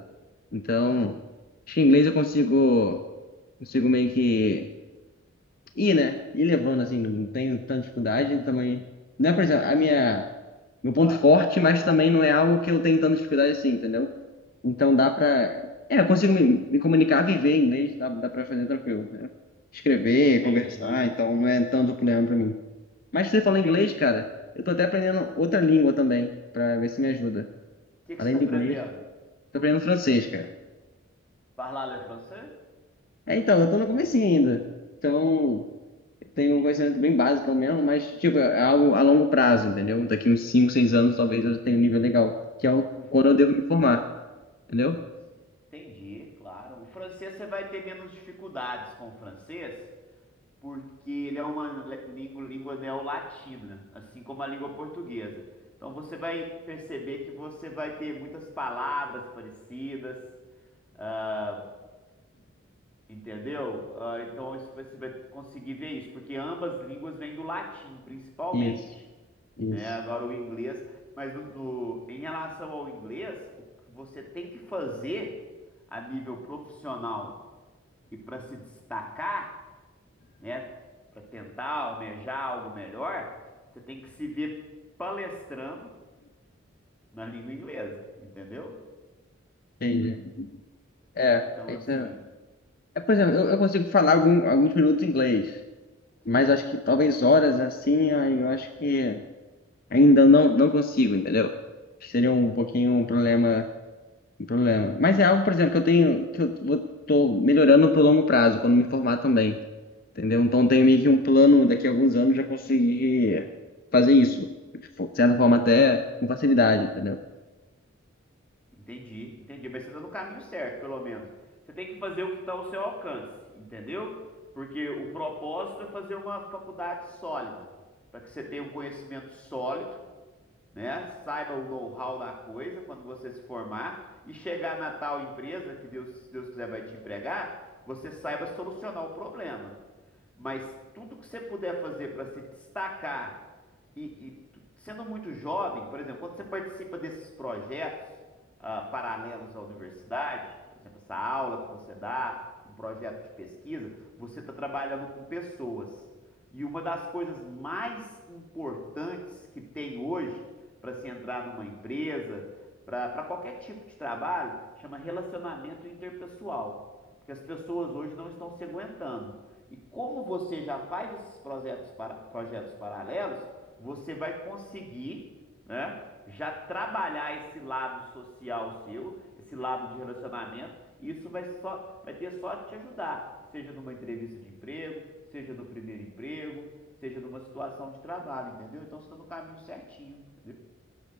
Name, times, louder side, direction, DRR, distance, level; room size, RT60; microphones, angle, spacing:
voice 1, 0.5-1.1 1.7-3.0 3.6-4.7 5.8-8.8 9.2-10.2 10.8-14.1 14.6-15.6 15.9-19.3 19.7-22.5 23.1-24.2 24.6-27.5 28.2-28.7 29.5-30.5 33.3-34.6 35.0-35.6 36.4-42.3 42.6-44.0 44.7-45.0 68.5-68.7 69.6-69.8 89.8-90.5 91.2-91.4 91.7-92.1 93.1-95.6 96.3-99.2 99.9-101.5 102.0-103.7 104.5-106.8 107.1-109.6 110.2-113.5 113.9-114.5 115.0-117.2, left 2 dB, 45° left, 8 dB, 0.6 m, -21 dB
voice 2, 10.9-11.9 20.2-21.0 23.5-23.9 28.1-29.0 31.6-32.5 41.0-41.5 43.0-43.4 45.7-49.8 50.6-55.4 55.8-60.2 61.0-61.6 63.1-69.0 69.7-73.4 73.9-75.3 75.9-77.3 78.1-78.6 78.9-79.5 80.4-80.7 81.1-83.3 83.7-84.5 85.0-85.9 87.1-88.8 91.3-92.2 118.9-121.3 121.8-123.3 123.5-124.2 124.6-127.7 128.1-130.0 130.7-139.7 140.4-140.7 140.9-142.5 142.7-143.3 144.0-144.4 144.8-148.0 148.6-150.5 150.8-152.4 152.8-153.9 154.2-155.9 156.5-160.4 160.8-162.5 162.9-166.8 167.3-169.3 169.7-173.4 173.8-175.2 175.7-176.0 176.3-179.2 179.5-180.7 181.0-183.3 183.5-185.0 185.3-186.7 187.0-190.5, left 1 dB, 5° left, 0 dB, 2.3 m, -36 dB
16.0 x 10.5 x 6.2 m, 1.2 s
head